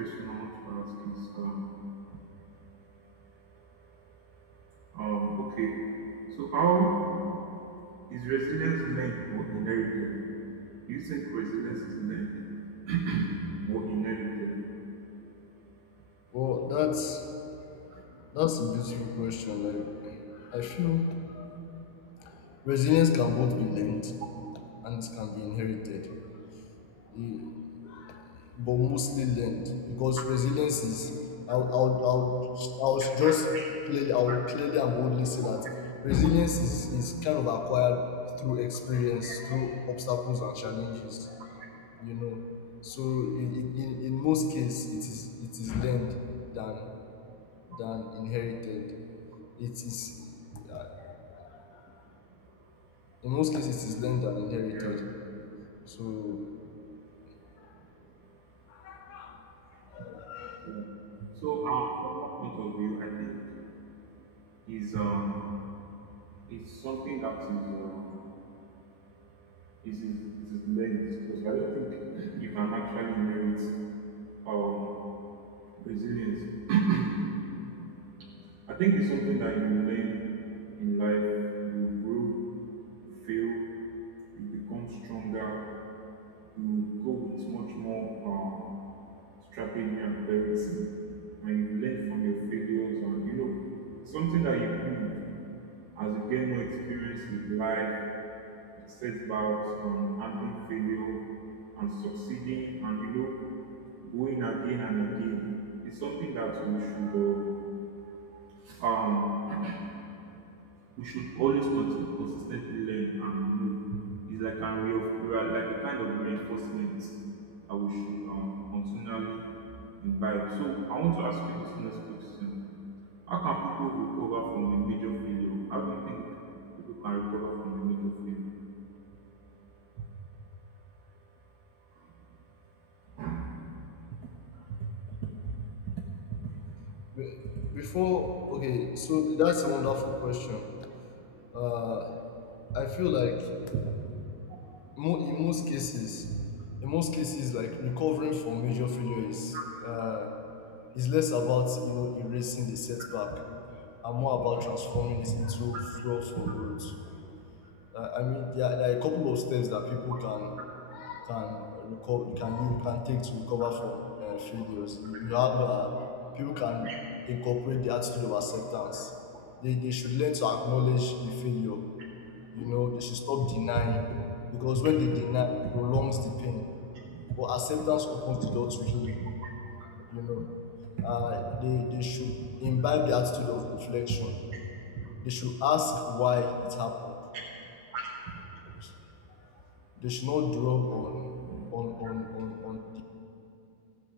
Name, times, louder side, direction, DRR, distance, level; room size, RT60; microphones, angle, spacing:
voice 1, 0.0-1.7 4.9-5.8 6.4-7.0 8.1-10.2 10.9-12.3 12.9-13.3 13.7-14.5 33.2-33.6 34.3-34.4 39.2-39.4 54.7-55.0 60.7-60.9 61.4-63.4 64.7-65.4 66.5-68.2 69.8-70.2 70.5-73.7 74.5-74.9 75.8-76.4 76.7-77.1 78.7-80.1 80.8-81.3 81.7-82.4 83.3-83.6 84.4-85.6 86.6-88.6 89.5-90.8 91.4-93.6 94.1-95.1 96.0-97.9 99.0-101.2 101.8-103.3 104.0-105.4 105.8-107.6 108.7-109.8 111.0-113.8 114.3-117.0 117.7-119.4 120.0-122.6 123.3-126.3 127.0-128.5 133.2-133.5 139.5-139.6 149.5-149.6 154.9-155.0 163.6-163.7 166.8-167.0 177.1-177.2 185.0-185.1 187.3-187.4 187.9-188.1 191.5-191.7, right 5 dB, 85° right, 0 dB, 2.3 m, -31 dB
voice 2, 16.3-17.3 18.3-21.6 22.2-24.1 24.7-26.3 26.5-26.6 27.0-27.5 27.8-31.2 31.5-33.5 33.9-41.7 42.0-42.4 42.8-46.2 46.5-46.9 47.7-48.9 49.6-51.9 53.2-55.0 55.9-56.5 57.6-57.7 58.7-59.5 59.9-60.7 137.2-137.4 137.7-140.9 141.5-142.1 142.7-143.5 145.0-146.3 146.6-150.3 150.9-153.3 154.0-156.9 157.9-160.5 160.9-166.1 166.4-166.9 167.3-169.1 169.6-171.8 172.5-174.0 174.5-175.5 175.7-176.7 177.4-179.2 180.1-180.5 181.0-184.4 185.2-187.2 188.8-188.9 190.0-191.3 191.7-193.0, left 7 dB, 80° left, 6 dB, 2.9 m, -30 dB
15.0 x 11.5 x 6.2 m, 2.9 s
omnidirectional pair, 5.6 m